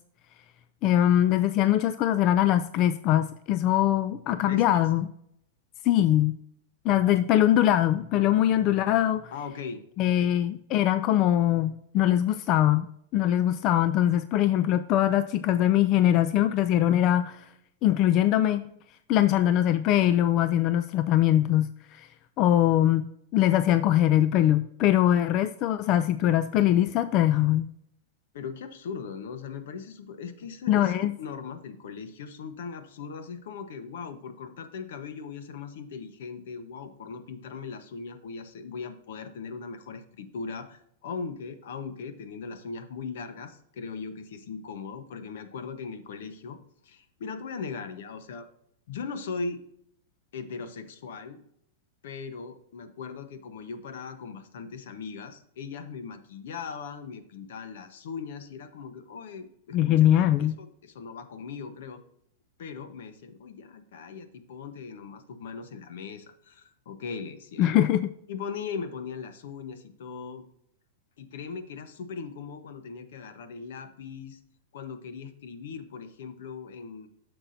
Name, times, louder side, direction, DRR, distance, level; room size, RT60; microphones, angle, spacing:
voice 1, 0.8-5.1 5.8-6.3 6.8-9.3 10.0-12.9 13.1-17.4 17.8-18.6 19.1-22.1 22.4-23.1 23.3-27.7 30.7-31.1 59.7-60.5 67.6-68.1, left 12 dB, 35° left, 11 dB, 0.3 m, -22 dB
voice 2, 4.4-4.8 9.3-10.4 28.3-46.6 46.8-48.5 48.9-49.6 50.3-51.4 52.0-62.0 62.6-67.7 68.3-70.5 71.2-74.4 74.7-77.1, left 5 dB, 70° left, 10 dB, 1.0 m, -39 dB
9.8 x 6.9 x 2.6 m, 0.72 s
supercardioid pair, 150°, 0 cm